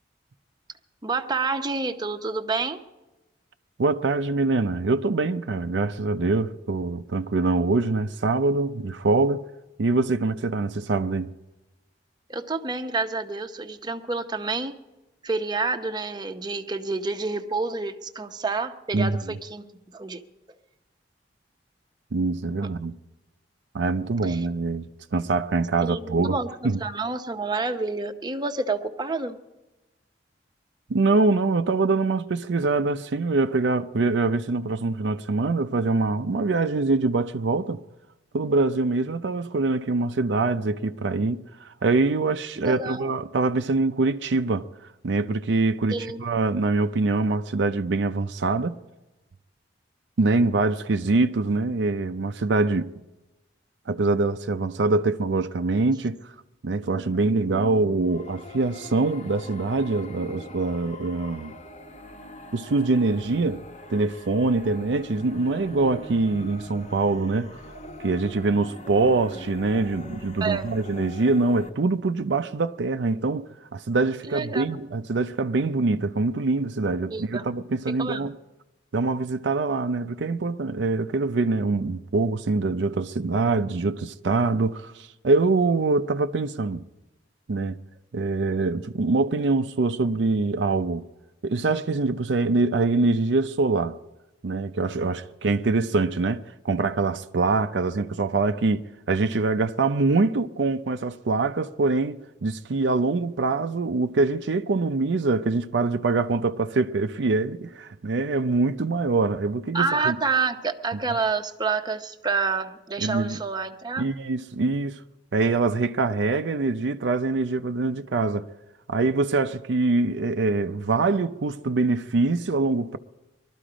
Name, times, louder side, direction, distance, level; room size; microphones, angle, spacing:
voice 1, 1.0-2.8 12.3-14.8 15.2-20.2 24.2-24.4 25.8-29.4 42.6-43.1 45.9-46.3 70.4-70.7 74.3-74.9 77.1-77.5 78.0-78.3 109.7-114.1, right 4 dB, 25° right, 0.8 m, -28 dB
voice 2, 3.8-9.4 9.8-11.3 18.9-19.2 22.1-22.9 23.7-26.4 26.6-26.8 30.9-37.8 38.3-44.7 45.0-48.8 50.2-52.9 53.9-56.2 56.6-61.5 62.5-63.6 63.9-67.6 68.0-78.3 78.9-86.8 87.5-87.8 88.1-91.0 91.4-94.0 94.4-110.2 113.0-113.4 114.0-115.0 115.3-118.5 118.9-123.0, right 3 dB, 75° right, 0.5 m, -24 dB
sound 1, 58.0-71.7, left 2 dB, 40° left, 1.2 m, -43 dB
21.0 x 12.5 x 5.0 m
head